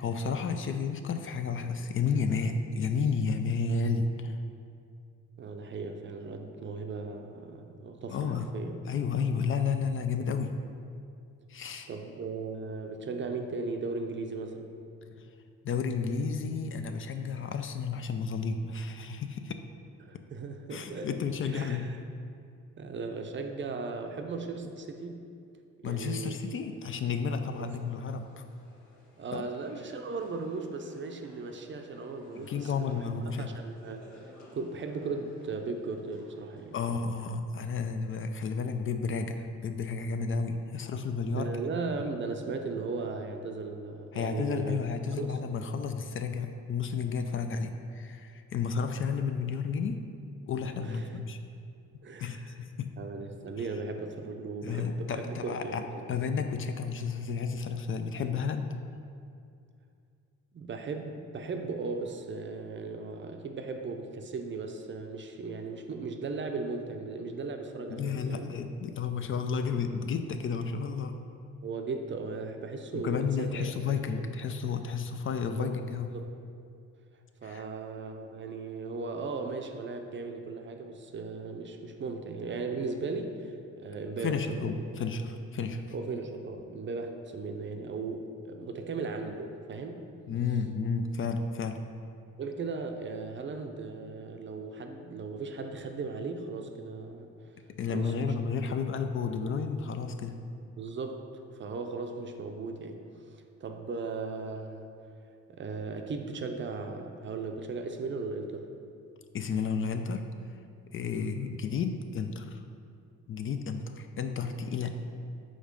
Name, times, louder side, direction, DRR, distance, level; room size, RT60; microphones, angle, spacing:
voice 1, 0.0-4.4 8.1-8.6 8.8-10.6 11.5-11.9 15.1-15.3 15.6-19.6 20.7-21.9 25.8-28.4 29.3-29.4 32.4-33.5 36.7-41.5 44.1-50.1 50.5-51.4 52.2-52.9 53.6-53.7 54.6-58.7 67.9-71.2 72.9-76.1 77.4-77.6 84.2-85.8 90.3-91.8 97.8-100.4 109.3-110.3 110.9-112.6 113.3-115.0, left 5 dB, 45° left, 7 dB, 0.4 m, -32 dB
voice 2, 5.4-8.8 11.9-14.7 20.0-21.1 21.5-21.8 22.8-25.3 25.8-26.6 29.2-33.1 33.4-34.1 34.5-36.7 41.3-44.8 45.2-45.4 50.8-51.1 52.0-52.5 53.0-55.8 60.5-68.6 71.6-74.3 75.6-75.7 76.1-76.3 77.4-84.8 85.9-90.0 92.4-97.3 97.9-98.3 100.8-101.2 101.5-103.0 103.6-104.9 105.5-108.7 111.1-111.3, right 4 dB, 40° right, 5 dB, 0.6 m, -37 dB
sound 1, 27.4-36.9, left 1 dB, 80° left, 1.5 m, -56 dB
5.1 x 3.7 x 5.1 m, 2.4 s
cardioid pair, 90°, 30 cm